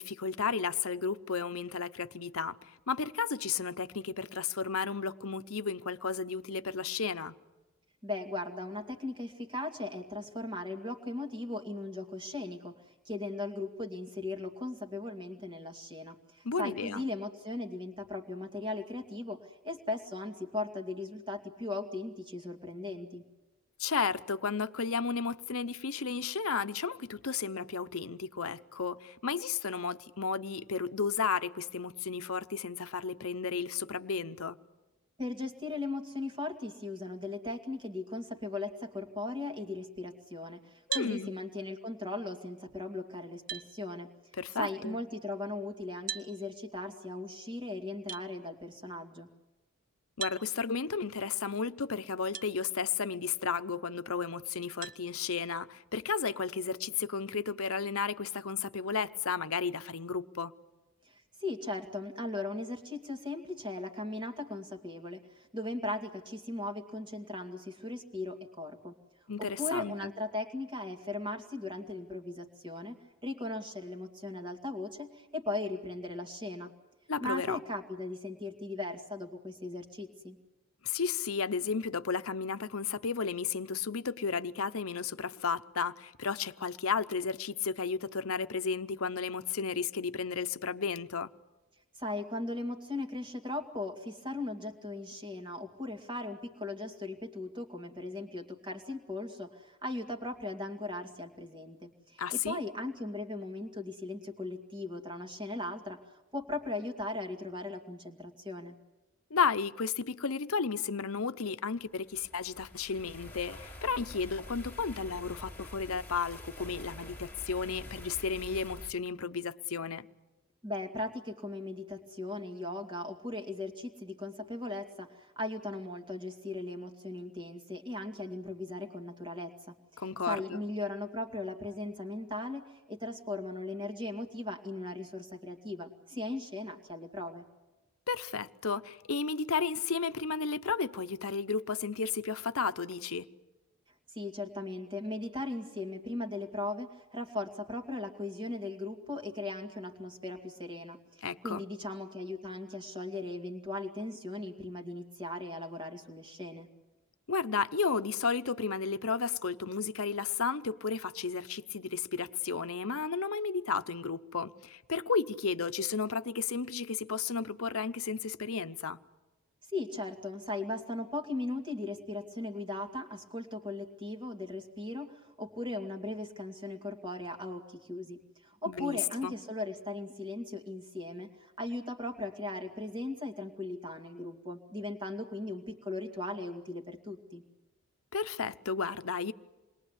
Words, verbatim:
difficoltà rilassa il gruppo e aumenta la creatività, ma per caso ci sono tecniche per trasformare un blocco emotivo in qualcosa di utile per la scena? Beh, guarda, una tecnica efficace è trasformare il blocco emotivo in un gioco scenico, chiedendo al gruppo di inserirlo consapevolmente nella scena. Buona Sai, idea. così l'emozione diventa proprio materiale creativo e spesso anzi porta a dei risultati più autentici e sorprendenti. Certo, quando accogliamo un'emozione difficile in scena, diciamo che tutto sembra più autentico, ecco. Ma esistono modi, modi per dosare queste emozioni forti senza farle prendere il sopravvento? Per gestire le emozioni forti si usano delle tecniche di consapevolezza corporea e di respirazione, così si Mm, mantiene il controllo senza però bloccare l'espressione. Sai, perfetto. molti trovano utile anche esercitarsi a uscire e rientrare dal personaggio. Guarda, questo argomento mi interessa molto perché a volte io stessa mi distraggo quando provo emozioni forti in scena. Per caso hai qualche esercizio concreto per allenare questa consapevolezza, magari da fare in gruppo? Sì, certo. Allora, un esercizio semplice è la camminata consapevole, dove in pratica ci si muove concentrandosi su respiro e corpo. Oppure Interessante. un'altra tecnica è fermarsi durante l'improvvisazione, riconoscere l'emozione ad alta voce e poi riprendere la scena. La Ma a proverò. te capita di sentirti diversa dopo questi esercizi? Sì, sì, ad esempio dopo la camminata consapevole mi sento subito più radicata e meno sopraffatta, però c'è qualche altro esercizio che aiuta a tornare presenti quando l'emozione rischia di prendere il sopravvento? Sai, quando l'emozione cresce troppo, fissare un oggetto in scena oppure fare un piccolo gesto ripetuto, come per esempio toccarsi il polso, aiuta proprio ad ancorarsi al presente. Ah E poi sì? anche un breve momento di silenzio collettivo tra una scena e l'altra può proprio aiutare a ritrovare la concentrazione. Dai, questi piccoli rituali mi sembrano utili anche per chi si agita facilmente, però mi chiedo quanto conta il lavoro fatto fuori dal palco, come la meditazione, per gestire meglio emozioni e improvvisazione. Beh, pratiche come meditazione, yoga oppure esercizi di consapevolezza aiutano molto a gestire le emozioni intense e anche ad improvvisare con naturalezza. Sai, Concordo. migliorano proprio la presenza mentale e trasformano l'energia emotiva in una risorsa creativa, sia in scena che alle prove. Perfetto, e meditare insieme prima delle prove può aiutare il gruppo a sentirsi più affatato, dici? Sì, certamente, meditare insieme prima delle prove rafforza proprio la coesione del gruppo e crea anche un'atmosfera più serena. Ecco. Quindi diciamo che aiuta anche a sciogliere eventuali tensioni prima di iniziare a lavorare sulle scene. Guarda, io di solito prima delle prove ascolto musica rilassante oppure faccio esercizi di respirazione, ma non ho mai meditato in gruppo. Per cui ti chiedo, ci sono pratiche semplici che si possono proporre anche senza esperienza? Sì, certo, sai, bastano pochi minuti di respirazione guidata, ascolto collettivo del respiro oppure una breve scansione corporea a occhi chiusi. Oppure anche Benissimo. solo restare in silenzio insieme aiuta proprio a creare presenza e tranquillità nel gruppo, diventando quindi un piccolo rituale utile per tutti. Perfetto, guarda, io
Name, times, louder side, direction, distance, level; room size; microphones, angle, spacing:
voice 1, 0.0-7.4 16.4-17.0 23.8-34.6 40.9-41.3 44.4-45.0 50.2-60.5 69.3-70.1 77.1-77.6 80.8-91.3 102.2-102.6 109.3-120.1 130.0-130.6 138.1-143.3 151.2-151.6 157.3-169.0 178.7-179.3 188.1-189.3, left 5 dB, 80° left, 0.8 m, -33 dB
voice 2, 8.0-23.2 35.2-44.1 44.6-49.3 61.0-68.9 69.4-73.0 73.2-76.7 77.2-80.4 91.9-108.8 120.6-137.4 144.1-156.7 169.7-187.4, left 2 dB, 20° right, 2.1 m, -38 dB
sound 1, 40.9-41.2 42.8-42.9 43.5-43.7 46.1-46.3 48.1-48.2 50.2-50.4 52.3-52.5 53.1-53.2 54.8-55.0, right 8 dB, 40° right, 0.8 m, -37 dB
sound 2, 112.1-118.9, left 1 dB, 10° left, 2.3 m, -47 dB
28.0 x 21.5 x 8.2 m
head